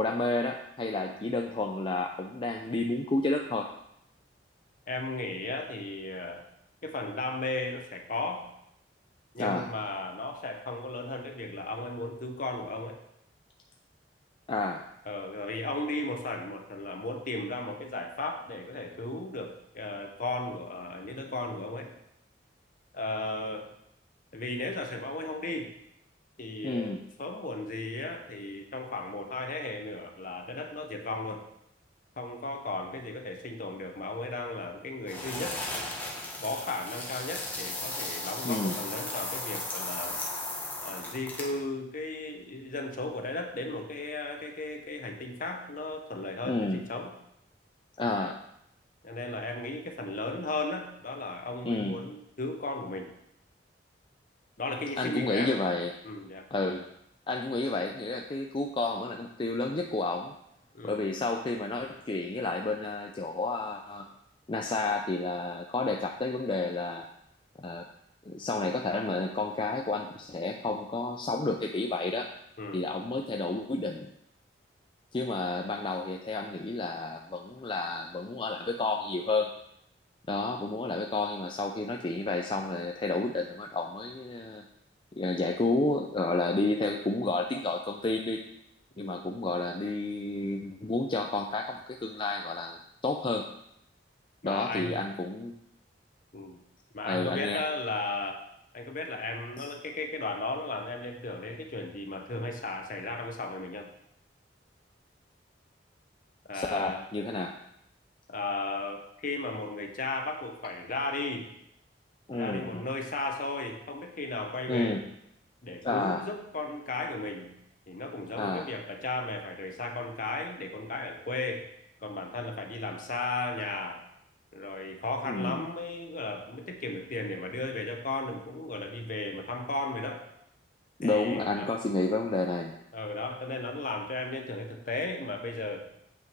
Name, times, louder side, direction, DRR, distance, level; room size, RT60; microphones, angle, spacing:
voice 1, 0.0-3.7 9.4-9.7 14.5-14.9 26.6-27.0 38.4-38.8 46.5-46.8 48.0-48.4 51.6-52.0 55.0-55.9 56.5-56.9 57.3-60.3 60.8-64.1 64.5-67.1 67.6-67.8 68.3-72.3 72.7-74.1 75.1-79.5 80.3-84.6 85.2-88.4 89.0-93.5 94.4-95.5 97.0-97.6 106.5-107.6 112.3-112.8 114.7-115.0 115.8-116.3 118.4-118.7 125.2-125.7 131.0-132.7, left 2 dB, 30° left, 3 dB, 0.5 m, -31 dB
voice 2, 4.9-6.5 6.8-8.5 9.3-13.0 15.1-21.9 22.9-23.7 24.3-25.7 26.4-31.4 32.2-35.6 36.4-40.2 40.8-47.1 48.2-48.3 49.0-53.1 54.6-55.6 56.0-56.5 60.7-61.1 72.6-73.1 89.0-89.2 94.4-95.0 96.3-96.6 96.9-98.4 98.7-103.9 106.5-107.0 108.3-111.5 112.3-115.0 115.6-117.5 117.9-121.7 122.0-124.0 124.5-130.2 131.0-131.8 132.9-135.8, left 2 dB, 50° left, 4 dB, 1.1 m, -35 dB
sound 1, 35.1-41.6, left 2 dB, 10° left, 1.4 m, -36 dB
8.0 x 5.9 x 4.6 m, 0.76 s
head